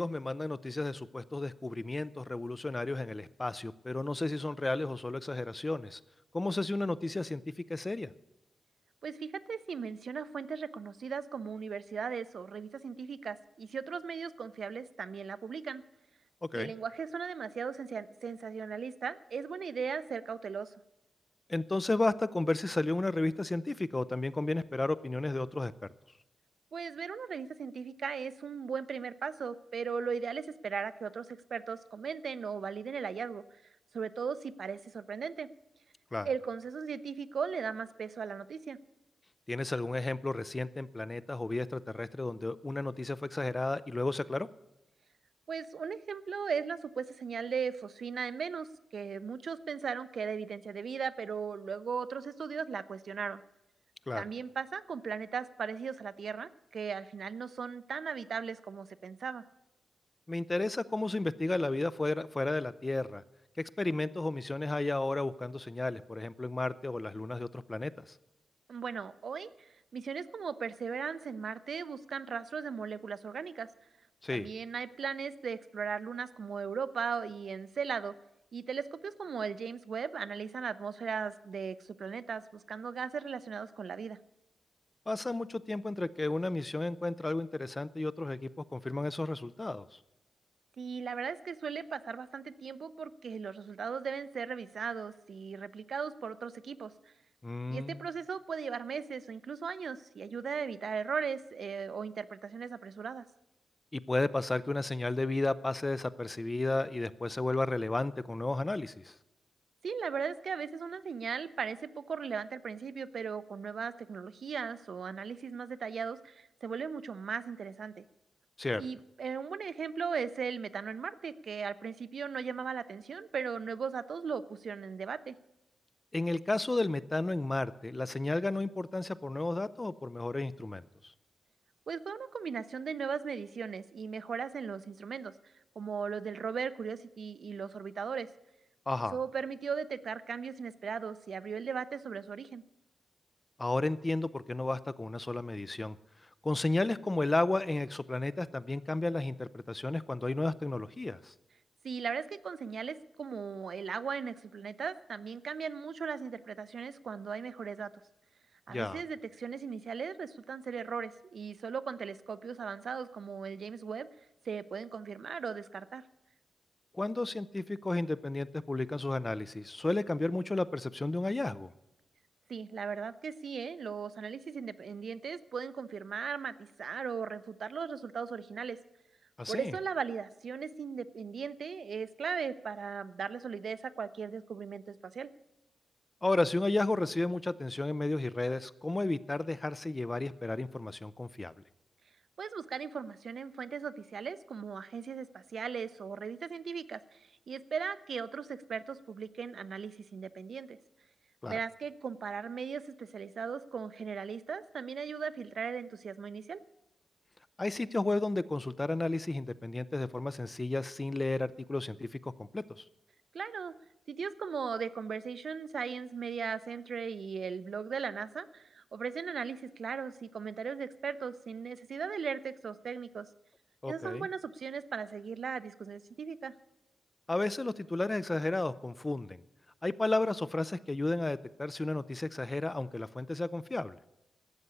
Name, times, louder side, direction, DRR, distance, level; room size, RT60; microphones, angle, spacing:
voice 1, 0.0-6.0 6.3-7.4 7.7-8.1 16.4-16.7 21.5-25.7 36.1-36.3 39.5-44.5 54.1-54.2 60.3-63.2 63.6-68.1 74.2-74.5 85.1-90.0 97.4-98.0 103.9-109.1 118.6-118.9 126.1-131.1 138.9-139.2 143.6-146.0 146.4-151.3 158.7-159.0 166.9-171.7 179.4-179.7 186.2-191.5 201.4-201.6 207.6-212.8 223.8-224.3 227.3-229.4 229.8-234.0, left 2 dB, 20° left, 15 dB, 0.4 m, -33 dB
voice 2, 9.0-15.8 16.5-20.8 26.7-33.4 33.9-35.5 36.3-38.8 45.5-53.4 54.2-59.4 68.7-73.7 74.3-78.1 78.5-84.2 90.8-97.1 97.7-103.2 109.8-118.0 118.8-125.3 131.9-135.3 135.8-138.3 139.1-142.6 151.8-157.9 158.7-164.1 164.4-166.0 172.5-178.8 179.5-185.3 192.4-200.8 201.5-206.6 213.3-213.7 214.1-223.3 223.9-226.5, right 6 dB, 55° right, 14 dB, 0.6 m, -38 dB
13.0 x 8.1 x 9.5 m, 0.91 s
wide cardioid pair, 160°, 0 cm